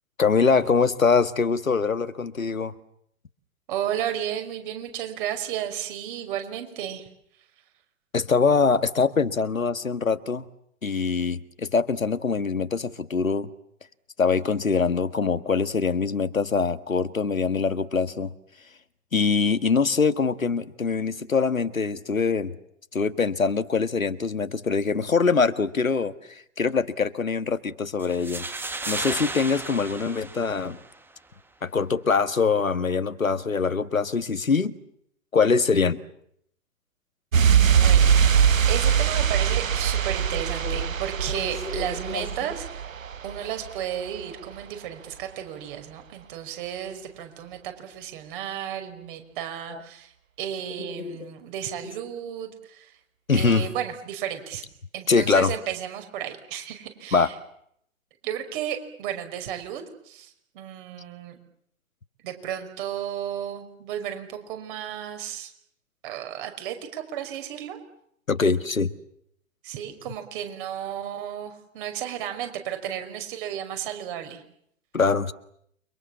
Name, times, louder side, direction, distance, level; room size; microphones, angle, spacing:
voice 1, 0.2-2.7 8.1-10.5 10.8-13.5 14.2-18.3 19.1-22.5 22.9-28.4 28.9-30.8 31.6-34.8 35.3-36.0 40.6-40.9 41.3-42.3 49.7-49.8 50.8-51.3 53.3-53.7 55.1-55.5 57.1-57.3 68.3-68.9 74.9-75.3, left 5 dB, 85° left, 1.8 m, -23 dB
voice 2, 3.7-7.1 37.6-38.1 38.7-42.9 43.2-50.1 50.4-53.0 53.3-54.6 54.9-57.4 58.2-61.4 62.2-65.5 66.0-67.8 69.6-74.4, right 10 dB, 40° right, 5.7 m, -33 dB
sound 1, 28.0-31.0, right 2 dB, 5° right, 1.5 m, -34 dB
sound 2, 37.3-43.8 44.1-44.2, right 8 dB, 75° right, 1.0 m, -22 dB
29.5 x 24.5 x 7.3 m
figure-of-eight pair, 120°, 39 cm